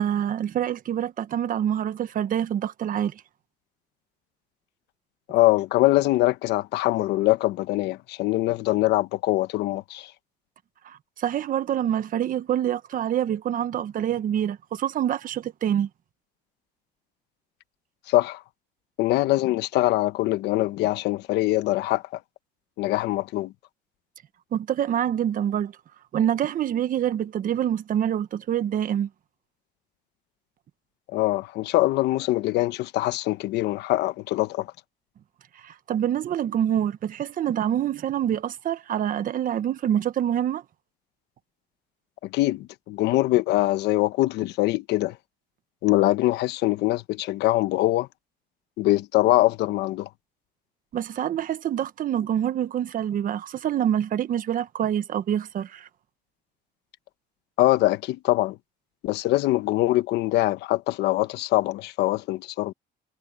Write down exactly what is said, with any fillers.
الفرق الكبيرة بتعتمد على المهارات الفردية في الضغط العالي. اه وكمان لازم نركز على التحمل واللياقة البدنية عشان نفضل نلعب بقوة طول الماتش. صحيح برضه لما الفريق يكون لياقته عالية بيكون عنده أفضلية كبيرة خصوصا بقى في الشوط التاني. صح. في النهاية لازم نشتغل على كل الجوانب دي عشان الفريق يقدر يحقق النجاح المطلوب. متفق معاك جدا برضه، والنجاح مش بيجي غير بالتدريب المستمر والتطوير الدائم. اه ان شاء الله الموسم اللي جاي نشوف تحسن كبير ونحقق بطولات اكتر. طب بالنسبة للجمهور بتحس إن دعمهم فعلا بيأثر على أداء اللاعبين في الماتشات المهمة؟ اكيد الجمهور بيبقى زي وقود للفريق كده، لما اللاعبين يحسوا ان في ناس بتشجعهم بقوة بيطلعوا افضل ما عندهم. بس ساعات بحس الضغط من الجمهور بيكون سلبي بقى خصوصا لما الفريق مش بيلعب كويس أو بيخسر. اه ده اكيد طبعا، بس لازم الجمهور يكون داعم حتى في الاوقات الصعبة مش في اوقات الانتصار.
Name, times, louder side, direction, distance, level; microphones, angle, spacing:
voice 1, 0.0-3.2 10.8-15.9 24.5-25.7 26.1-29.1 35.6-40.6 50.9-55.9, right 10 dB, 55° right, 1.3 m, -26 dB
voice 2, 5.3-10.1 18.1-18.4 19.0-22.0 22.8-23.5 31.1-34.7 42.2-45.2 45.8-48.1 48.8-50.1 57.6-58.6 59.0-62.7, left 17 dB, 85° left, 1.1 m, -23 dB
cardioid pair, 110°, 17 cm